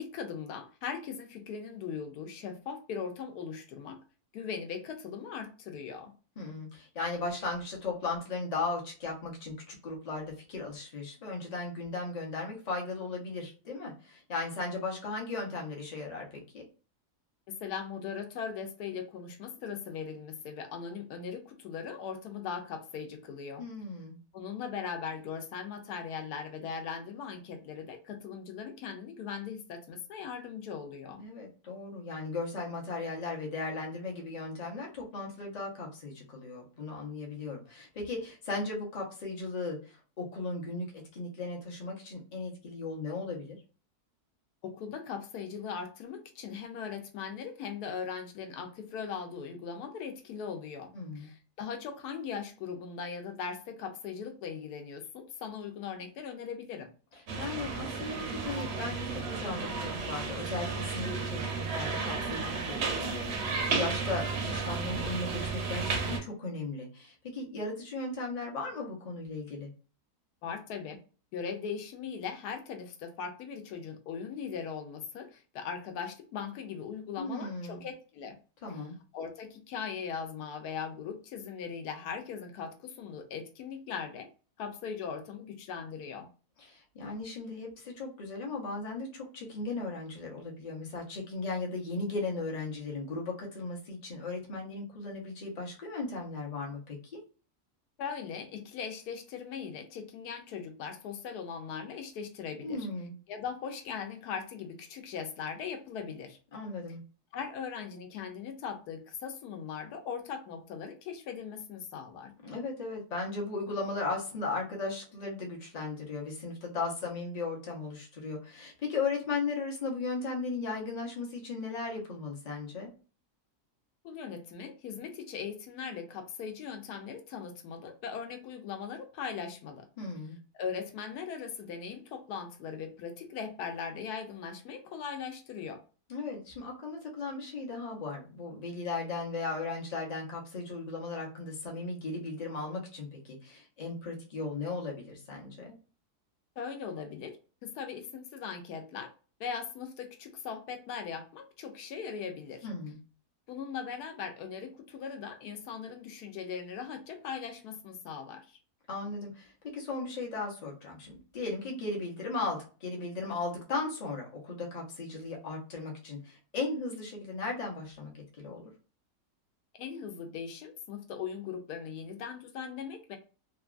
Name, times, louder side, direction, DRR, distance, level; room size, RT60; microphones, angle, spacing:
voice 1, 0.0-4.0 4.3-6.1 17.5-23.7 24.3-31.2 44.6-56.9 70.4-71.0 71.3-78.4 79.1-84.3 84.6-86.3 98.0-102.9 103.3-106.4 107.3-112.3 124.0-129.9 130.5-135.8 146.6-147.4 147.6-149.1 149.4-152.7 153.5-158.6 169.8-173.2, left 6 dB, 75° left, 6 dB, 1.1 m, -39 dB
voice 2, 6.4-16.6 23.6-24.2 31.2-43.6 50.9-51.3 57.4-69.7 77.2-77.9 78.6-79.0 86.6-97.2 102.6-103.2 106.5-107.0 112.4-122.9 130.0-130.4 136.1-145.7 152.6-153.0 158.9-168.7, left 3 dB, 40° left, -1 dB, 0.6 m, -37 dB
sound 1, 57.3-66.2, right 4 dB, 60° right, 0.7 m, -33 dB
2.9 x 2.3 x 2.4 m, 0.36 s
omnidirectional pair, 1.7 m